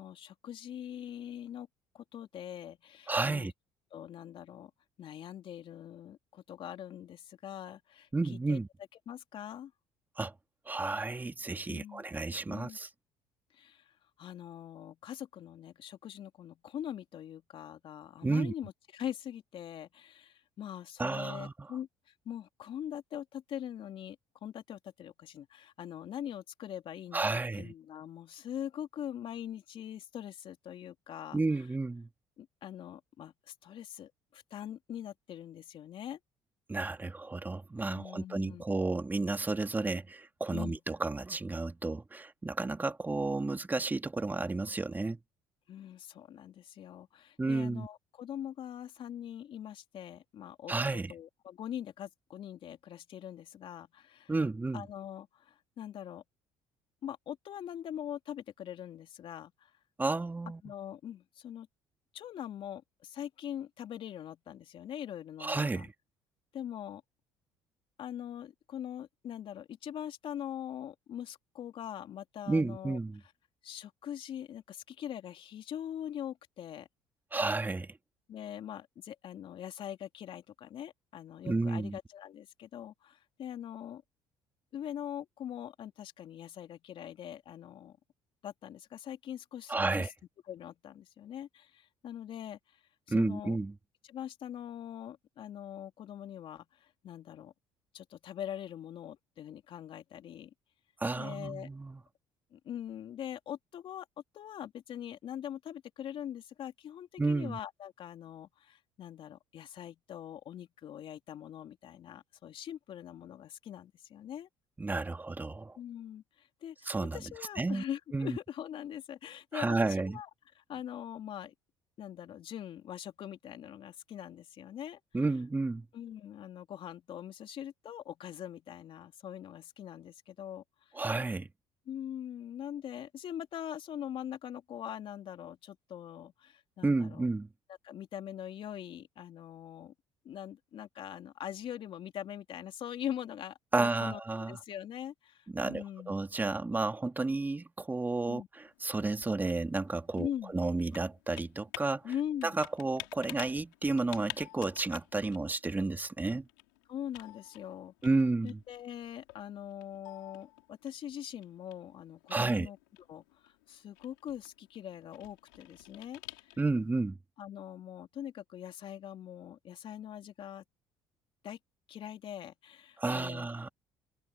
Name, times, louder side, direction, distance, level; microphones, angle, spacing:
voice 1, 0.0-1.7 1.9-3.5 3.9-4.7 5.0-8.6 9.1-9.7 11.7-12.0 12.5-12.8 13.5-13.9 14.2-21.9 22.2-24.2 24.4-31.4 32.4-36.2 37.9-38.6 40.5-40.8 45.7-54.3 54.7-56.2 57.0-59.7 60.6-61.7 62.1-65.9 66.5-67.0 68.0-73.0 73.6-76.9 78.3-84.0 84.7-88.0 88.4-90.1 90.5-92.6 93.1-93.6 94.0-97.5 97.9-100.5 101.2-101.7 102.5-104.0 104.3-114.5 115.8-116.7 117.1-120.3 120.5-121.5 122.0-125.0 125.9-130.6 131.9-137.3 137.8-139.9 140.2-146.1 148.3-148.5 150.2-150.5 152.0-152.6 156.9-157.9 158.4-162.8 163.1-166.6 167.4-170.6 171.4-171.6 171.9-173.7, left 10 dB, 55° left, 3.0 m, -43 dB
voice 2, 3.1-3.5 8.1-8.7 10.2-10.3 10.7-12.9 18.2-18.5 21.0-21.7 27.1-27.7 31.3-32.1 36.7-45.2 47.4-47.9 50.7-51.1 54.3-54.9 60.0-60.6 65.4-65.9 72.5-73.2 77.3-77.9 81.4-82.0 89.7-90.1 93.1-93.7 101.0-102.0 107.2-107.6 114.8-115.8 116.8-117.2 117.6-117.8 118.1-118.4 119.5-120.2 125.1-125.8 130.9-131.5 136.8-137.5 143.7-144.6 145.5-152.0 152.4-156.5 158.0-158.6 162.3-162.7 166.6-167.2 173.0-173.7, right 3 dB, 15° right, 2.8 m, -32 dB
Computer keyboard, 148.6-166.9, left 25 dB, 85° left, 4.6 m, -51 dB
supercardioid pair, 70°, 10 cm